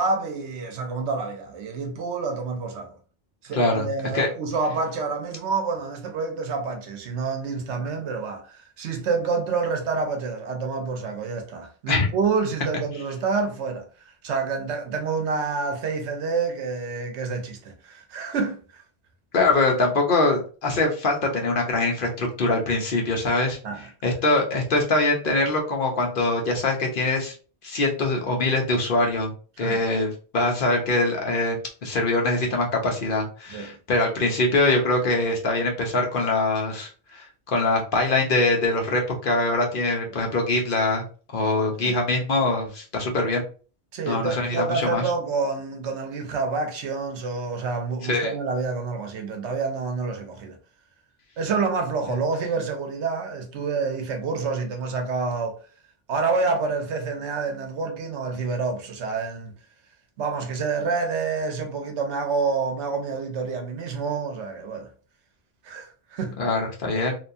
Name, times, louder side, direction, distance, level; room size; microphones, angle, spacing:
voice 1, 0.0-3.0 3.4-18.8 23.6-23.9 29.6-29.8 33.5-33.8 40.1-40.2 41.8-42.0 43.9-50.6 51.4-55.6 56.1-59.5 60.2-64.9 65.6-66.4, right 4 dB, 80° right, 1.0 m, -28 dB
voice 2, 3.5-3.9 4.1-4.3 11.9-12.1 19.3-23.6 24.0-27.3 27.6-29.3 29.6-31.6 31.8-41.0 41.3-43.4 44.1-45.0 48.1-48.3 52.1-52.2 66.4-67.2, left 2 dB, 55° left, 0.8 m, -23 dB
2.8 x 2.2 x 2.6 m
omnidirectional pair, 1.2 m